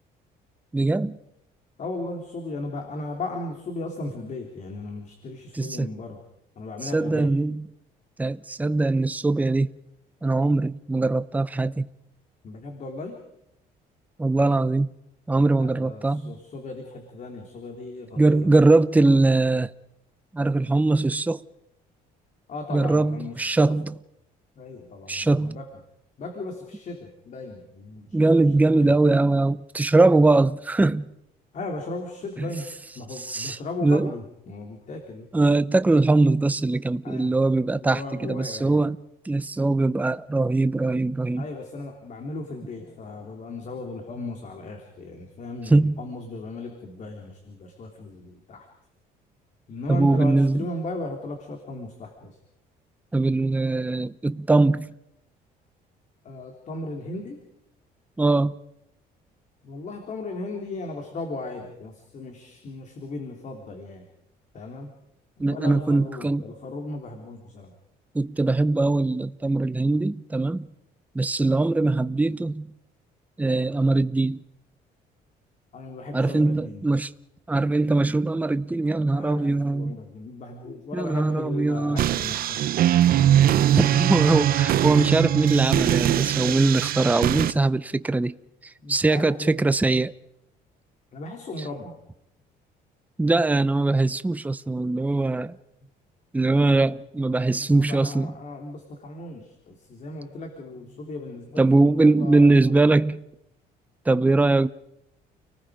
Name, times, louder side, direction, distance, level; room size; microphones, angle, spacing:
voice 1, 0.7-1.2 5.5-5.9 6.8-7.7 8.2-9.7 10.2-11.9 14.2-14.9 15.3-16.4 18.2-19.7 20.3-21.4 22.7-23.9 25.1-25.6 28.1-31.1 32.4-32.5 33.3-34.1 35.3-39.0 39.2-41.4 45.7-46.0 49.9-50.6 53.1-54.9 58.2-58.5 65.4-66.4 68.1-70.7 71.1-72.7 73.4-74.4 76.1-77.1 77.5-80.0 80.9-82.1 83.7-88.4 88.6-90.1 93.2-95.6 96.3-98.3 101.6-103.2 104.1-104.7, right 2 dB, 10° right, 0.7 m, -21 dB
voice 2, 1.8-6.2 6.6-7.3 12.4-13.2 15.6-18.5 22.5-23.4 23.7-23.8 24.6-25.7 26.2-28.4 28.6-29.0 31.5-32.7 33.0-35.3 37.0-37.3 37.8-38.8 41.4-48.7 49.7-52.4 56.2-57.4 59.6-64.1 64.5-64.9 65.4-67.7 75.7-76.9 79.1-82.6 88.8-89.6 91.1-92.0 97.6-102.7, left 2 dB, 45° left, 3.5 m, -36 dB
sound 1, 82.0-87.5, right 11 dB, 60° right, 0.8 m, -21 dB
30.0 x 19.5 x 5.1 m
cardioid pair, 110°, 17 cm